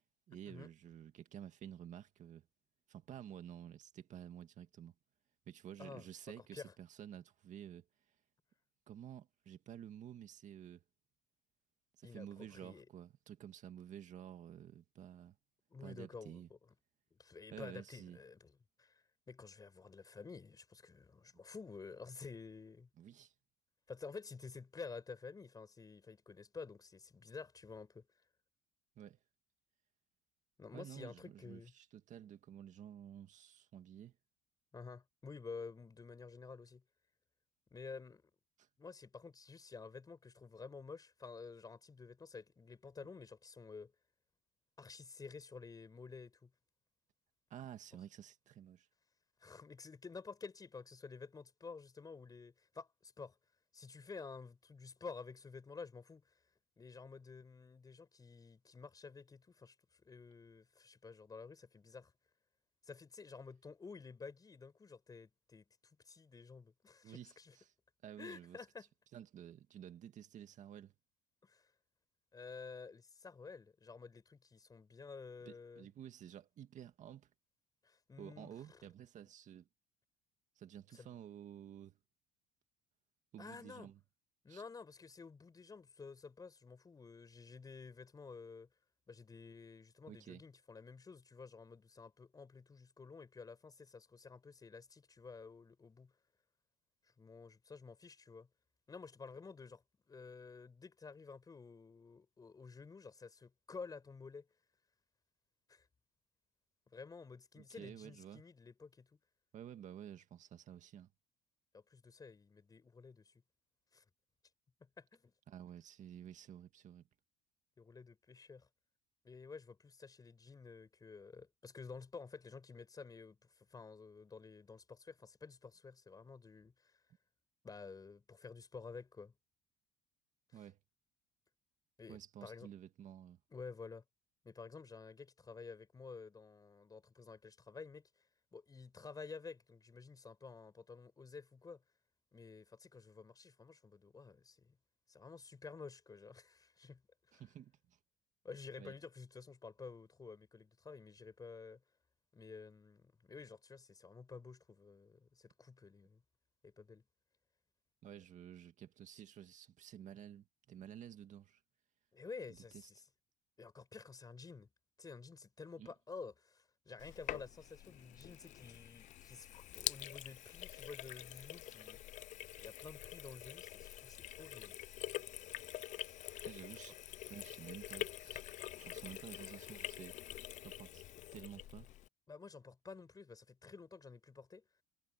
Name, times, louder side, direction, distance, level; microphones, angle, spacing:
voice 1, 0.3-2.5 2.9-4.9 5.5-7.8 8.9-10.8 12.0-15.4 15.8-16.5 17.5-18.2 23.0-23.3 29.0-29.2 30.7-34.1 38.6-38.7 47.5-48.9 67.0-67.7 68.0-68.6 69.1-70.9 75.5-77.3 78.2-79.7 80.6-82.0 83.3-84.0 84.5-84.6 90.1-90.4 107.6-108.4 109.5-111.1 115.5-117.0 130.5-130.8 132.1-133.4 147.3-148.0 148.8-148.9 158.0-161.6 165.8-165.9 176.4-176.9 177.3-180.2 180.6-181.0 181.3-181.9, right 10 dB, 40° right, 1.9 m, -52 dB
voice 2, 12.0-12.9 15.7-16.6 17.1-22.9 23.9-28.1 30.6-31.7 34.7-36.8 37.7-38.3 38.8-43.9 44.8-46.5 49.4-53.4 53.7-56.3 56.8-62.1 62.8-65.6 66.0-67.6 68.2-68.9 71.4-71.7 72.3-75.9 77.8-78.9 80.9-81.2 83.4-83.9 84.4-88.7 89.1-96.1 97.2-98.5 98.9-104.5 105.7-105.9 106.9-109.1 111.7-113.3 113.9-114.0 114.8-115.3 117.8-118.7 119.2-127.0 127.6-129.3 130.5-130.7 132.0-132.7 133.5-134.0 134.4-138.0 138.5-141.8 142.3-144.8 145.1-147.0 147.3-147.4 148.4-151.8 152.3-156.2 156.6-157.0 162.1-163.0 163.6-164.7 165.0-172.0 172.6-174.8 182.3-184.6, left 4 dB, 20° left, 7.3 m, -52 dB
Sink (filling or washing), 167.0-182.1, left 14 dB, 45° left, 0.4 m, -46 dB
cardioid pair, 140°, 18 cm